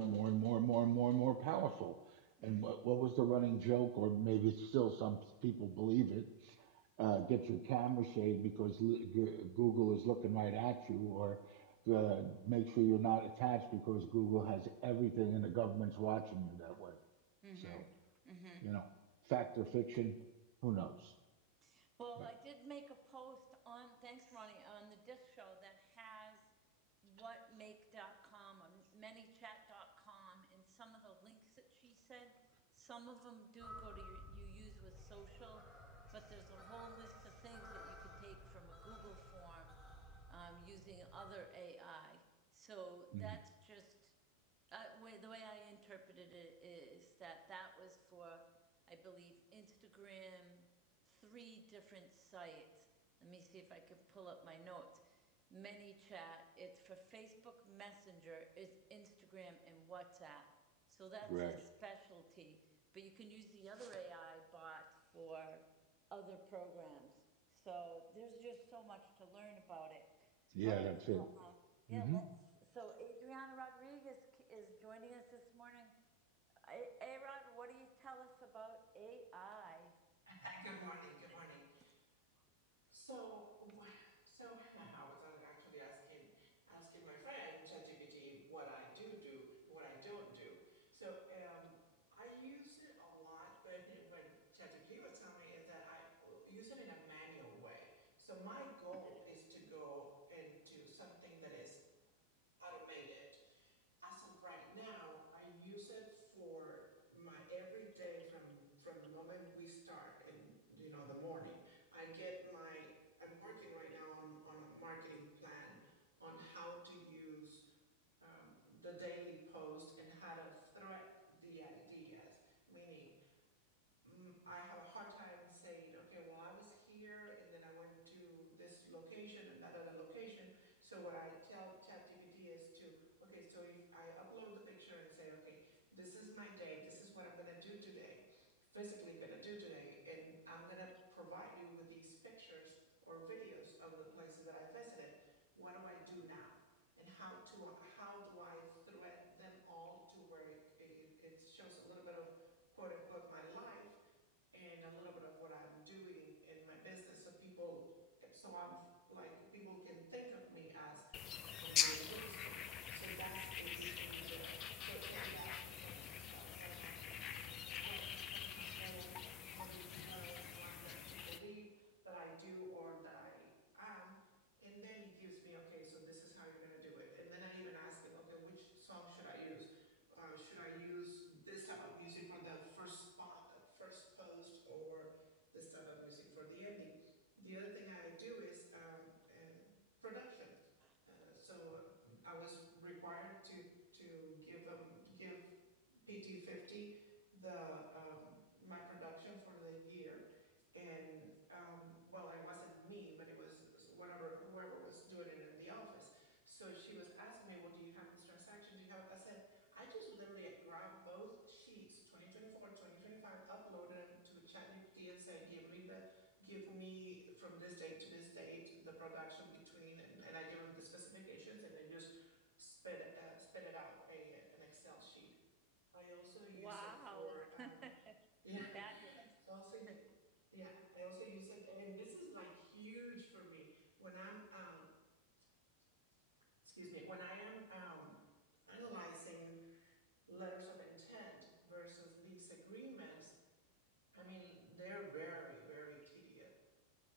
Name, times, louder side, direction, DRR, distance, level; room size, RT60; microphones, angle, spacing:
voice 1, 0.0-6.7 7.0-17.0 17.6-17.8 18.6-18.9 19.2-20.1 20.6-21.1 43.1-43.3 61.3-61.6 70.5-71.2 71.9-72.2, right 12 dB, 45° right, 10 dB, 0.3 m, -37 dB
voice 2, 17.4-18.0 18.2-18.7 21.6-26.4 27.0-32.3 32.7-35.6 36.1-39.8 40.3-42.2 42.5-44.1 44.7-48.4 48.9-50.7 51.1-52.9 53.2-55.2 55.5-60.5 60.9-62.6 62.9-65.6 66.1-67.2 67.5-70.3 70.6-71.6 71.9-72.2 72.7-75.9 76.6-80.0 190.8-190.9 226.5-228.2 228.7-229.3 229.9-230.0, right 5 dB, 25° right, 6 dB, 1.1 m, -55 dB
sound 1, 33.6-41.3, equal, 10° left, 2.0 m, -56 dB
voice 3, 80.3-82.0 82.9-91.8 92.1-101.8 102.6-117.8 118.2-123.4 124.0-142.8 143.0-146.5 147.0-154.1 154.5-157.8 158.2-161.2 161.6-169.2 169.5-174.2 174.6-187.1 187.4-190.5 191.0-195.5 195.9-225.3 225.9-227.9 228.4-230.1 230.5-234.9 236.6-238.2 238.7-240.0 240.3-243.3 244.1-246.5, right 2 dB, 80° right, -2 dB, 2.3 m, -54 dB
sound 2, 161.1-171.4, left 9 dB, 35° left, 0.6 m, -45 dB
10.5 x 4.6 x 6.6 m, 1.1 s
figure-of-eight pair, 90°, 0 cm